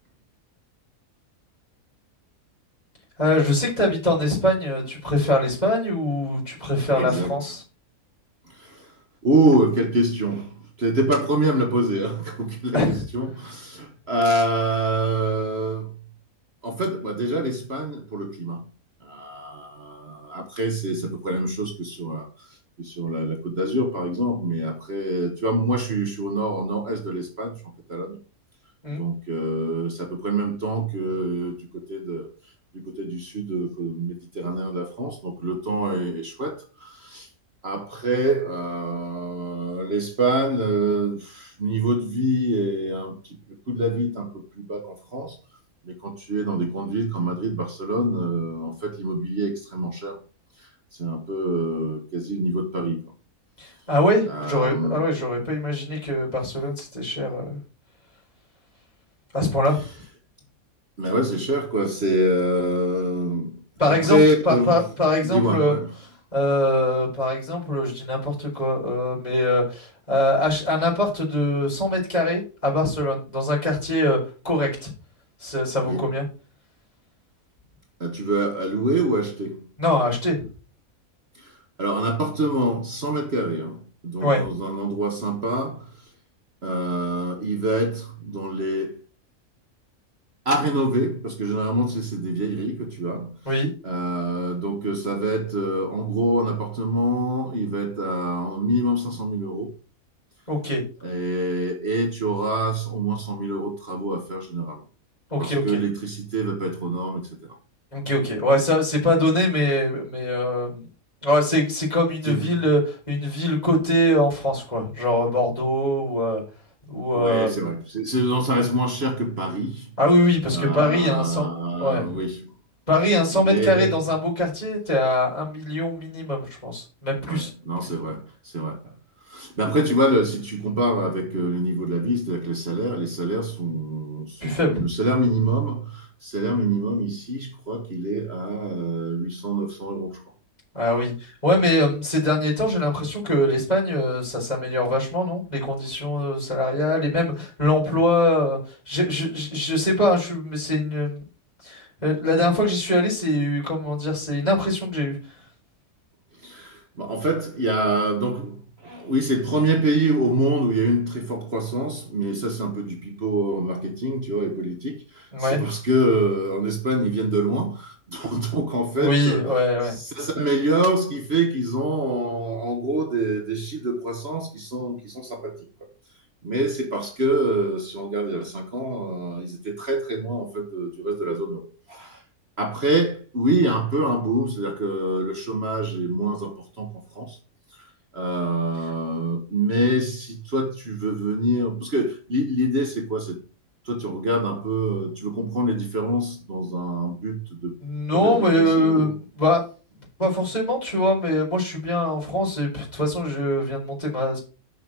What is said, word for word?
Euh, je sais que tu habites en Espagne, euh, tu préfères l'Espagne ou tu préfères la Exact. France? Oh, quelle question. Tu n'étais pas le premier à me la poser, hein, la question. Euh, En fait, bah, déjà, l'Espagne pour le climat. Euh, Après, c'est c'est à peu près la même chose que sur, euh, que sur la, la Côte d'Azur, par exemple. Mais après, tu vois, moi, je suis, je suis au nord, au nord-est de l'Espagne, je suis en Catalogne. Hmm. Donc, euh, c'est à peu près le même temps que euh, du côté, de, du côté du sud euh, méditerranéen de la France. Donc, le temps est, est chouette. Après, euh, l'Espagne, euh, niveau de vie et un petit, le coût de la vie est un peu plus bas qu'en France. Mais quand tu es dans des grandes villes comme Madrid, Barcelone, euh, en fait, l'immobilier est extrêmement cher. C'est un peu euh, quasi le niveau de Paris, quoi. Ah ouais? J'aurais ah Euh, ouais, j'aurais pas imaginé que Barcelone c'était cher euh, à ce point-là. mais ouais, c'est cher, quoi. C'est euh, Par exemple, après, par, euh, par, par exemple, dis-moi, euh, ouais. euh, par exemple, je dis n'importe quoi, euh, mais euh, euh, ach- un appart de cent mètres carrés à Barcelone, dans un quartier euh, correct, ça, ça vaut Oui. combien? Ah, tu veux à louer ou acheter? Non, à acheter. Alors, un appartement cent mètres carrés, hein, donc Ouais. dans un endroit sympa, euh, il va être dans les à rénover, parce que généralement, tu sais, c'est des vieilleries que tu as. Oui. Euh, donc, euh, ça va être, euh, en gros, un appartement, il va être à un minimum cinq cent mille euros. Ok. Et, et tu auras au moins cent mille euros de travaux à faire généralement. Ok, Parce que ok. l'électricité ne va pas être aux normes, et cetera. Ok, ok. Ouais, ça, c'est pas donné, mais, mais euh, ouais, c'est, c'est comme une C'est- ville, euh, une ville cotée en France, quoi. Genre Bordeaux ou, euh, ou Ouais, euh, c'est vrai. C'est, c'est- non, ça reste moins cher que Paris. Ah oui, oui, parce que Paris, un cent, ouais. Euh, oui. Paris, un cent mètres carrés Mais dans un beau quartier, t'es à un million minimum, je pense. Même ouais, plus. non, c'est vrai, c'est vrai. Mais après, tu vois, le- si tu compares avec euh, le niveau de la vie, c'est-à-dire que les salaires, les salaires sont, Plus sont- faible. le salaire minimum, salaire minimum ici, je crois qu'il est à euh, huit cents, neuf cents euros, je crois. Ah oui. Ouais, mais euh, ces derniers temps, j'ai l'impression que l'Espagne, euh, ça s'améliore vachement, non? Les conditions euh, salariales et même l'emploi. euh, je, je, je je sais pas, je, mais c'est une. euh, La dernière fois que j'y suis allé, c'est, comment dire, c'est une impression que j'ai eue. Bon, en fait, il y a donc, oui, c'est le premier pays au monde où il y a eu une très forte croissance, mais ça, c'est un peu du pipeau marketing, tu vois, et politique. C'est Ouais. parce que euh, en Espagne, ils viennent de loin. Donc, donc, en fait, Oui, ouais, ouais. ça s'améliore, ce qui fait qu'ils ont en, en gros des, des chiffres de croissance qui sont, qui sont sympathiques, quoi. Mais c'est parce que, euh, si on regarde il y a cinq ans, euh, ils étaient très très loin en fait, de- du reste de la zone euro. Après, oui, il y a un peu un boom, c'est-à-dire que le chômage est moins important qu'en France. Euh, mais si toi tu veux venir, parce que l'i- l'idée c'est quoi? C'est toi tu regardes un peu, tu veux comprendre les différences dans un but de Non, peut-être mais rester ici euh, ou bah, pas forcément, tu vois, mais moi je suis bien en France et puis, de toute façon je viens de monter ma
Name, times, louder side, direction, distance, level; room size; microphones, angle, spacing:
voice 1, 3.2-7.6 12.7-13.0 28.8-29.0 53.6-57.6 59.3-59.8 63.8-64.2 64.4-65.7 66.3-74.2 74.4-74.9 75.4-76.2 79.8-80.5 84.2-84.4 93.4-93.7 100.5-100.8 105.3-105.8 107.9-110.9 111.2-116.4 116.9-117.5 120.0-121.5 121.8-122.2 122.9-127.5 127.8-127.9 134.4-134.8 140.7-148.6 148.9-151.2 151.6-155.2 165.3-165.6 169.0-169.9 197.8-199.6 200.2-204.4, left 1 dB, 25° left, 4.6 m, -22 dB
voice 2, 7.0-7.5 8.5-8.9 9.2-15.9 16.6-18.6 19.0-22.5 22.8-27.6 27.9-28.2 29.0-32.3 32.7-37.3 37.6-43.4 43.7-45.4 45.8-50.2 50.6-50.7 51.0-53.0 54.3-55.0 61.0-64.8 65.2-65.9 75.8-76.1 78.0-79.7 81.4-85.9 86.6-89.0 90.4-93.4 93.8-99.7 101.0-104.8 105.4-107.6 112.2-112.4 117.1-119.9 120.5-122.5 123.3-123.9 127.3-128.9 129.3-140.2 156.4-169.4 169.9-175.5 176.4-182.2 182.6-187.4 187.8-187.9 188.1-193.4 193.8-197.7 198.1-199.1, right 1 dB, 45° right, 1.5 m, -25 dB
7.0 x 6.0 x 6.0 m
omnidirectional pair, 1.5 m